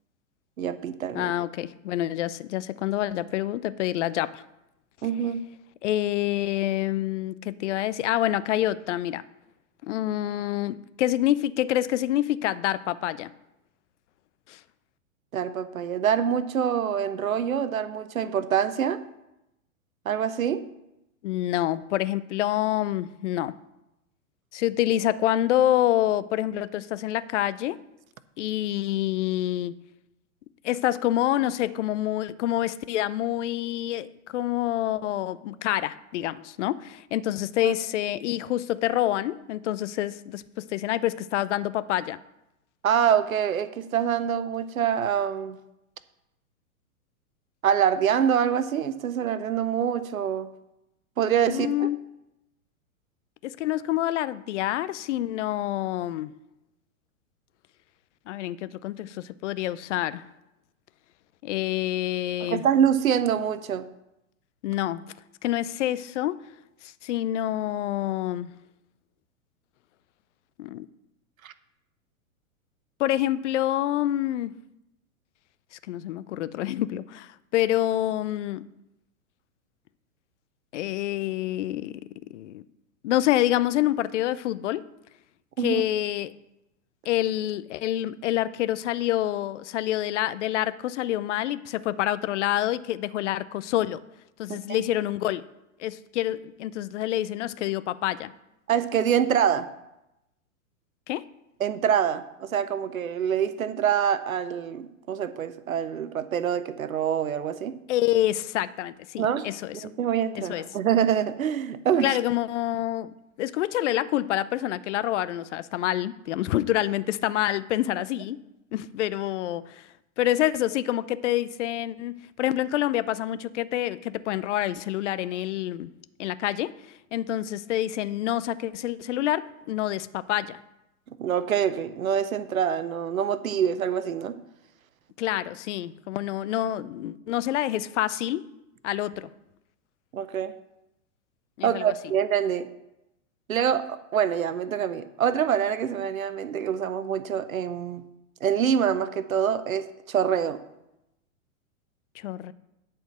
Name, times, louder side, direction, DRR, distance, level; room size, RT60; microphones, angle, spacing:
voice 1, 0.6-1.3 5.0-5.4 15.3-19.0 20.1-20.6 37.6-37.7 42.8-45.6 47.6-50.5 51.2-51.9 62.4-63.9 71.4-71.5 85.6-85.8 94.5-94.6 98.7-99.7 101.6-107.7 109.2-109.4 109.8-112.2 131.2-134.4 140.1-140.5 141.6-142.7 143.5-148.0 148.4-150.6, right 8 dB, 90° right, 13 dB, 0.7 m, -25 dB
voice 2, 1.1-4.4 5.8-9.2 9.8-13.3 14.5-14.6 21.2-23.6 24.5-27.8 28.4-29.7 30.6-42.2 51.5-52.0 53.4-56.3 58.3-60.2 61.4-62.6 64.6-65.0 65.4-66.4 66.8-68.5 70.6-70.9 73.0-74.5 75.9-78.6 80.7-82.0 82.3-82.6 83.0-84.9 85.6-86.3 87.1-94.0 94.4-95.4 95.8-98.3 101.1-101.3 107.9-109.9 110.4-110.6 112.0-118.4 118.7-119.9 120.2-125.9 126.2-126.7 127.1-130.6 135.2-138.4 138.8-139.3 141.6-141.9 152.2-152.5, left 13 dB, 60° left, 17 dB, 0.6 m, -27 dB
11.5 x 4.5 x 6.2 m, 0.90 s
hypercardioid pair, 115°, 40 cm